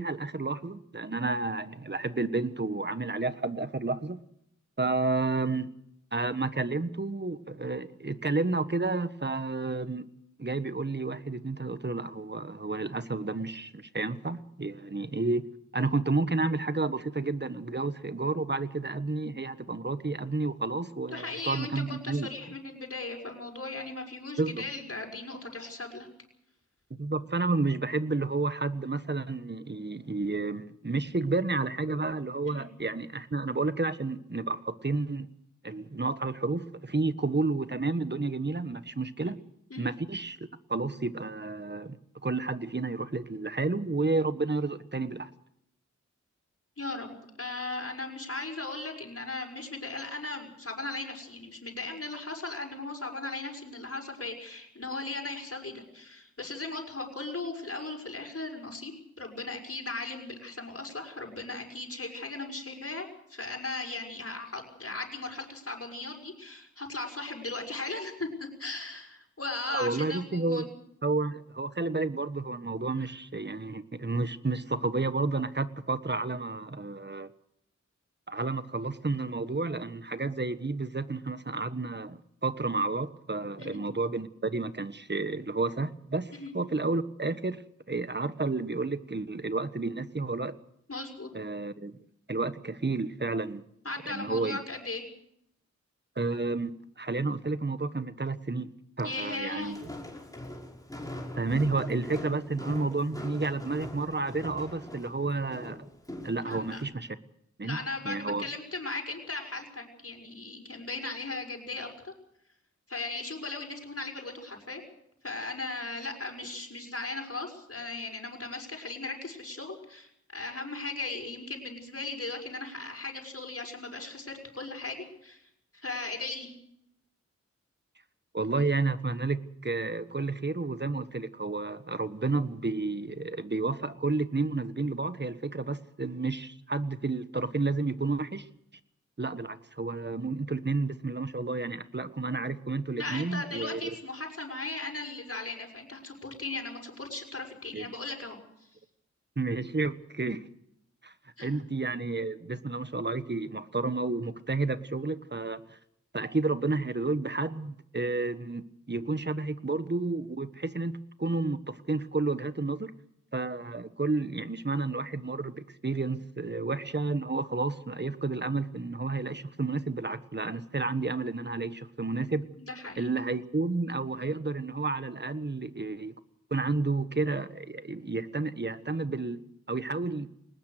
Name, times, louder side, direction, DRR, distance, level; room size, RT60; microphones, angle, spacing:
voice 1, 0.0-4.2 4.8-5.7 6.1-10.1 10.4-15.4 15.7-22.3 24.4-24.6 27.0-35.3 35.6-39.4 39.8-40.4 40.7-45.3 69.7-70.7 71.0-77.3 78.3-87.6 87.9-90.5 91.3-92.0 92.3-93.6 94.1-94.6 96.2-98.7 99.0-99.9 101.4-105.9 106.2-107.2 107.6-107.8 108.0-108.5 128.3-138.5 139.2-143.8 147.7-147.8 149.4-150.5 151.0-151.1 151.4-155.8 156.1-160.9 161.2-162.9 163.3-172.4 173.0-176.1 176.5-179.4 179.7-180.3, right 3 dB, 40° right, 12 dB, 1.3 m, -31 dB
voice 2, 21.1-26.1 32.4-32.7 39.7-39.9 46.8-70.7 83.6-83.8 86.3-86.6 90.9-91.3 93.8-95.0 99.0-99.7 106.4-106.8 107.6-112.1 112.9-114.8 115.2-125.4 125.7-126.5 143.0-148.4 151.4-151.5 172.6-173.0, left 2 dB, 55° left, 3 dB, 6.2 m, -37 dB
Walk footsteps, 99.6-106.8, left 1 dB, 10° left, 5.5 m, -42 dB
21.5 x 20.0 x 6.6 m, 0.74 s
wide cardioid pair, 50°, 29 cm